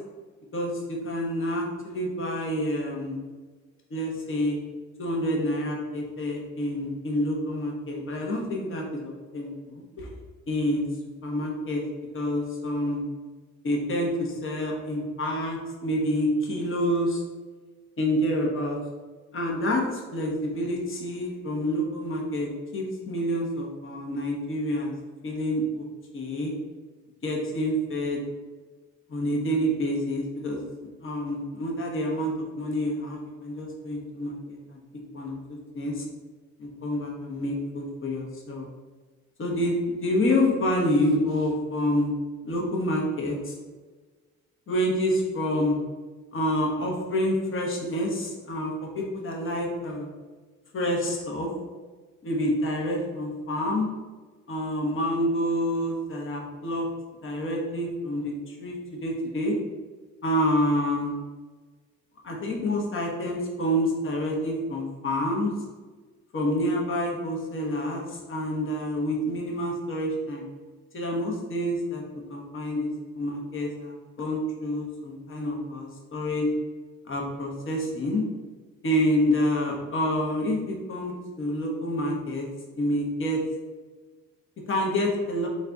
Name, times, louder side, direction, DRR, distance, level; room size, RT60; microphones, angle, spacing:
voice 1, 0.5-3.2 3.9-4.6 5.0-10.1 10.5-10.8 11.2-11.8 12.1-13.0 13.6-17.2 18.0-18.8 19.3-24.9 25.2-25.8 26.1-26.5 27.2-28.2 29.1-30.6 31.0-34.8 35.1-36.1 36.6-38.7 39.4-42.1 42.4-43.5 44.7-45.8 46.3-50.1 50.7-51.5 52.2-53.9 54.5-56.9 57.2-59.5 60.2-61.2 62.2-65.5 66.3-70.4 70.9-72.0 72.3-72.9 73.1-76.5 77.1-78.2 78.8-82.4 82.7-83.4 84.7-85.5, equal, 45° left, -1 dB, 1.1 m, -28 dB
4.0 x 3.1 x 3.5 m, 1.4 s
cardioid pair, 90°, 30 cm